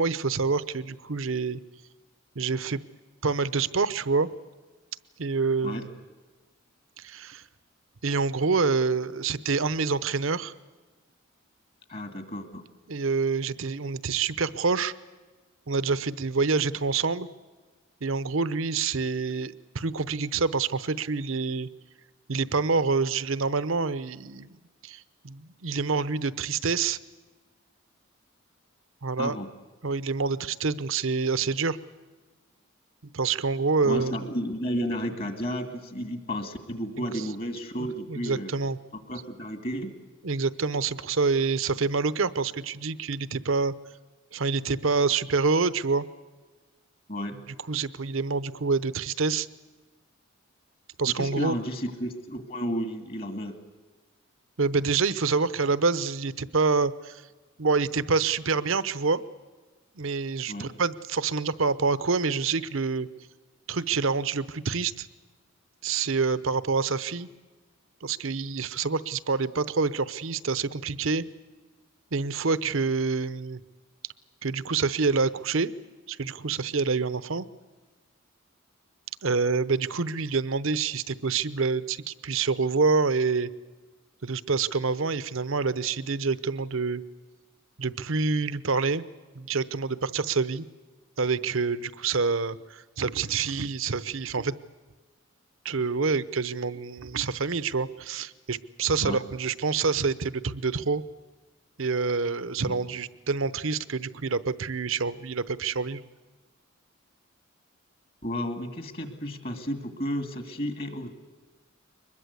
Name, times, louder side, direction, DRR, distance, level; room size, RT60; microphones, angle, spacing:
voice 1, 0.0-1.6 2.4-2.8 3.2-4.3 5.2-5.9 7.0-7.4 8.0-10.5 12.9-14.9 15.7-17.3 18.0-21.7 22.3-24.6 24.8-27.0 29.0-29.3 29.8-31.8 33.1-34.2 37.1-37.2 37.8-38.8 40.2-43.7 44.3-46.0 47.7-49.5 51.0-51.6 54.6-57.2 57.6-59.2 60.0-63.1 63.7-65.1 65.8-67.3 68.0-71.2 72.1-73.6 74.4-75.7 76.1-77.5 79.2-83.5 84.2-87.0 87.8-89.0 89.3-90.7 91.2-94.5 95.6-101.0 101.8-106.0, right 4 dB, 65° right, 15 dB, 0.8 m, -27 dB
voice 2, 11.9-12.6 29.2-29.5 33.8-38.5 38.9-39.9 47.1-47.4 51.1-53.5 60.5-60.7 99.0-99.2 102.6-102.8 108.2-111.1, equal, 45° left, 7 dB, 2.1 m, -32 dB
23.0 x 21.0 x 8.1 m, 1.3 s
head